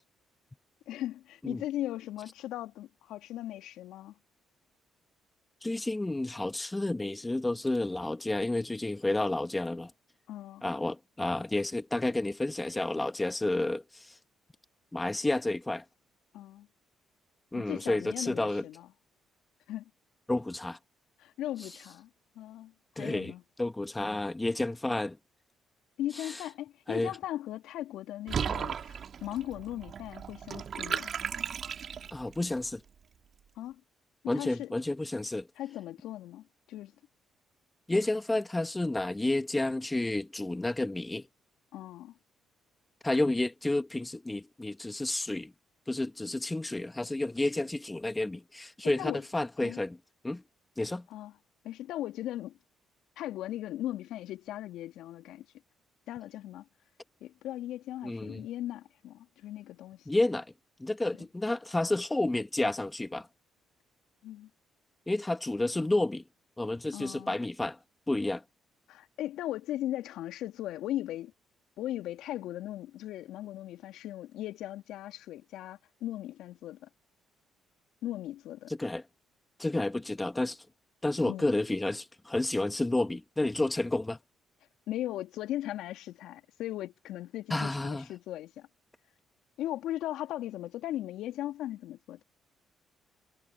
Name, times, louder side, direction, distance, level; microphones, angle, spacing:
voice 1, 0.9-4.1 10.3-10.6 16.3-16.7 17.5-18.9 19.7-19.9 21.2-22.1 22.3-23.4 26.0-31.1 33.6-33.8 34.3-34.7 35.6-36.9 41.7-42.1 48.8-49.2 49.6-49.8 51.1-51.4 51.6-52.6 53.2-55.5 56.1-56.7 57.2-60.1 64.2-64.5 66.9-67.4 68.9-71.3 71.8-76.9 78.0-78.7 81.2-81.5 84.9-88.7 89.6-92.2, left 13 dB, 70° left, 2.4 m, -38 dB
voice 2, 5.6-9.9 10.6-14.1 14.9-15.8 17.5-18.6 20.3-20.8 23.0-23.3 23.6-25.2 26.2-26.4 26.9-27.1 32.1-32.8 34.3-35.5 37.9-41.2 43.0-45.5 45.9-50.0 50.2-50.4 50.8-51.1 58.0-58.5 60.1-60.5 60.8-63.3 65.1-66.2 66.6-67.8 68.1-68.4 78.7-79.0 79.6-80.6 81.0-84.2 87.5-88.1, left 2 dB, 15° left, 1.8 m, -30 dB
Water / Bathtub (filling or washing), 28.3-32.3, right 7 dB, 55° right, 4.1 m, -35 dB
hypercardioid pair, 50°, 0 cm